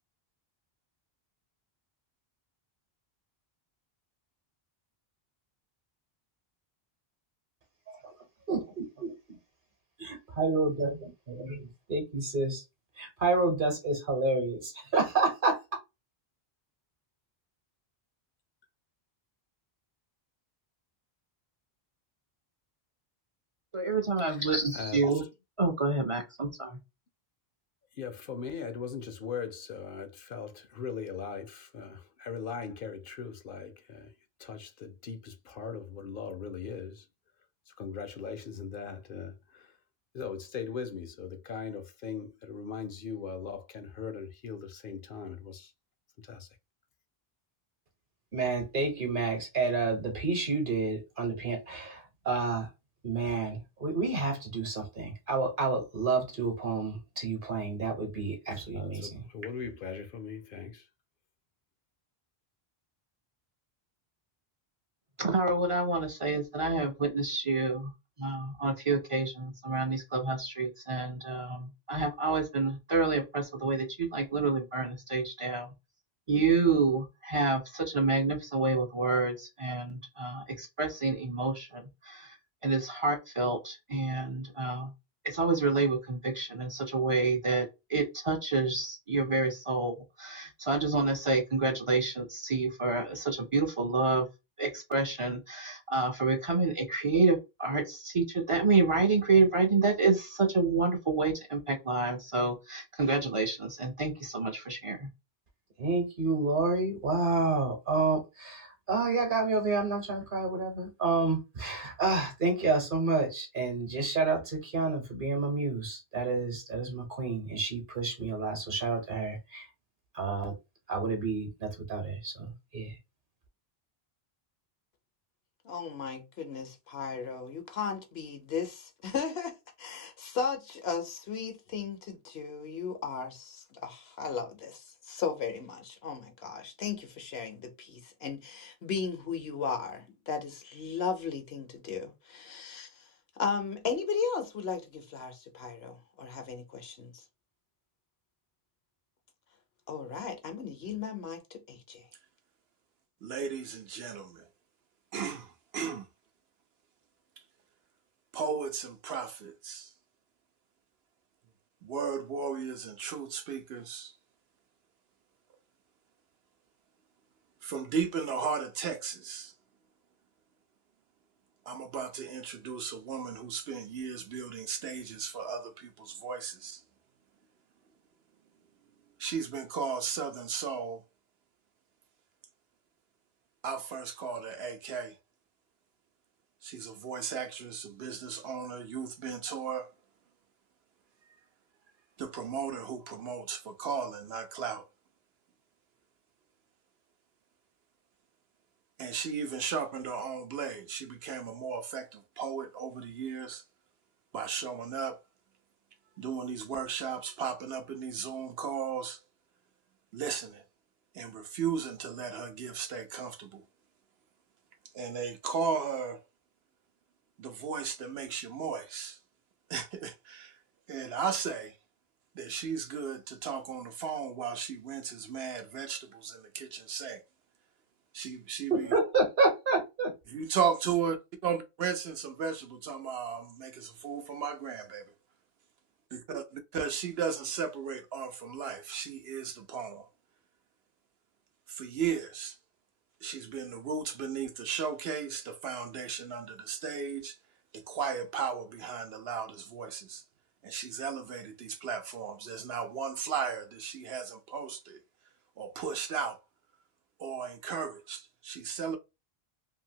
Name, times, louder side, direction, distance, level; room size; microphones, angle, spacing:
voice 1, 8.5-9.4 10.0-11.6 11.9-12.6 13.0-15.6 48.3-52.7 53.0-59.1 105.8-119.6 120.1-120.5 120.9-123.0 228.8-230.1, right 3 dB, 55° right, 1.2 m, -29 dB
voice 2, 23.7-25.2 25.6-26.8 65.2-67.9 68.2-75.7 76.3-82.4 82.6-84.9 85.2-94.3 94.6-105.1, right 3 dB, 40° right, 0.6 m, -28 dB
voice 3, 24.3-25.2 27.9-34.1 34.4-37.1 37.7-39.8 40.1-45.7 46.2-46.5 58.7-60.9, left 6 dB, 65° left, 0.7 m, -40 dB
voice 4, 125.6-143.1 143.4-147.2 149.9-152.1, left 6 dB, 80° left, 1.0 m, -36 dB
voice 5, 153.2-154.5 155.1-156.1 158.3-159.9 161.8-164.1 167.6-169.5 171.7-176.8 179.2-181.0 183.6-185.2 186.6-189.9 192.2-194.8 199.0-203.6 204.3-205.2 206.2-209.2 210.1-210.6 211.1-213.6 214.9-216.2 217.4-219.2 219.7-220.6 220.9-221.8 222.3-227.2 228.1-229.0 230.3-231.2 231.4-235.1 236.3-236.4 236.7-240.1 241.7-242.6 243.2-247.4 247.7-250.2 250.6-255.0 255.6-256.4 257.2-259.0, right 6 dB, 80° right, 0.9 m, -35 dB
2.8 x 2.6 x 2.7 m
omnidirectional pair, 1.0 m